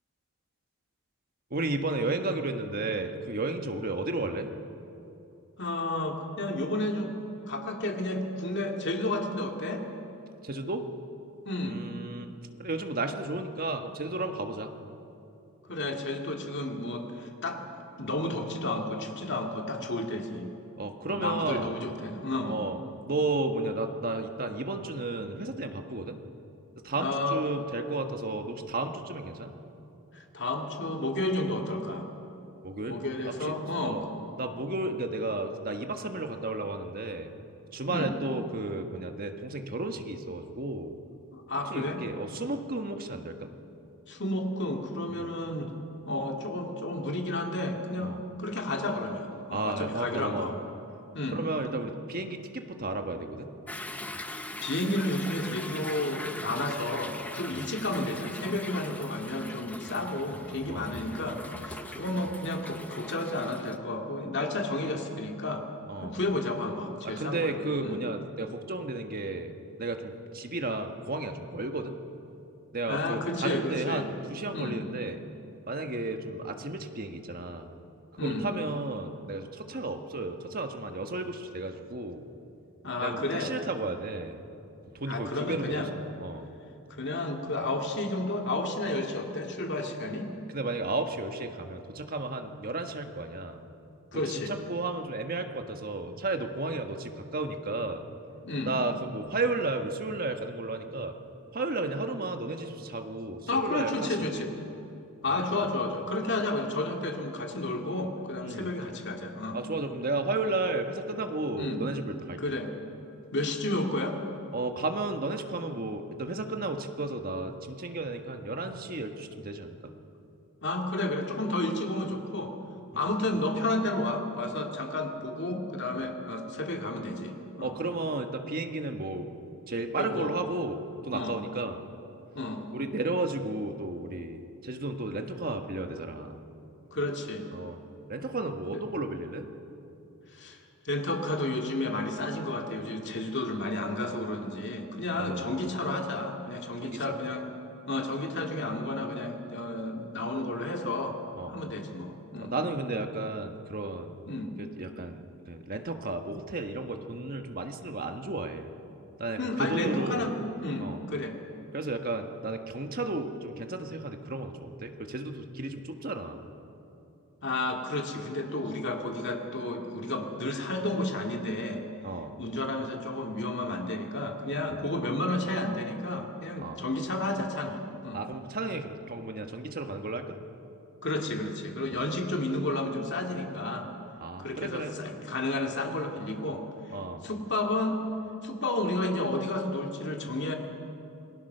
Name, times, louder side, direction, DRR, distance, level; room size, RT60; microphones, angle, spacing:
voice 1, 1.5-4.5 10.4-10.8 11.6-12.3 12.6-14.7 20.8-21.7 22.4-22.8 23.1-26.2 26.8-29.5 32.6-33.0 33.2-33.6 33.8-34.0 34.4-37.3 37.7-40.9 41.7-43.5 45.1-45.3 48.0-48.2 49.5-50.5 51.3-53.5 57.5-57.7 60.7-60.9 65.9-66.1 67.0-69.5 69.8-72.0 72.7-75.2 75.7-77.7 78.2-82.3 83.0-84.4 84.9-86.5 90.5-93.6 94.1-98.0 98.6-101.1 101.5-104.2 105.3-105.6 108.4-108.7 109.5-112.5 114.5-119.8 122.9-123.1 125.9-126.0 127.6-129.3 129.7-131.8 132.7-136.4 137.5-137.8 138.1-139.5 145.1-145.5 146.8-147.2 151.4-151.5 152.4-154.2 154.6-155.2 155.5-158.7 159.2-160.2 160.8-161.0 161.7-166.4 172.0-172.3 174.7-174.8 176.6-176.8 178.1-180.4 184.2-184.9 186.9-187.2, right 2 dB, 40° right, 6 dB, 1.4 m, -33 dB
voice 2, 5.6-7.1 7.5-9.8 11.5-11.8 15.7-17.6 18.0-20.5 21.1-22.6 27.0-27.4 30.1-32.1 32.9-34.1 37.9-38.2 41.3-42.0 44.1-45.7 46.1-50.5 51.1-51.4 54.3-65.6 66.0-67.5 67.8-68.0 72.9-74.1 74.5-74.8 78.2-78.5 82.8-83.5 85.1-85.9 87.0-90.3 94.1-94.5 98.4-98.7 103.5-104.5 105.2-109.6 111.6-111.8 112.4-112.7 113.3-114.2 120.6-122.5 122.9-127.7 130.0-130.4 131.1-131.4 132.3-132.6 136.9-137.4 138.7-138.8 140.3-140.6 140.8-147.5 147.9-151.2 151.5-152.5 154.3-154.5 159.4-161.4 167.4-171.8 172.4-178.2 181.0-183.9 184.4-186.6 186.9-187.0 187.2-188.0 188.4-190.5, left 2 dB, 55° left, 3 dB, 2.3 m, -31 dB
Toilet flush / Drip / Trickle dribble, 53.7-63.8, left 1 dB, 5° left, 0.8 m, -41 dB
28.0 x 19.0 x 6.7 m, 2.7 s
head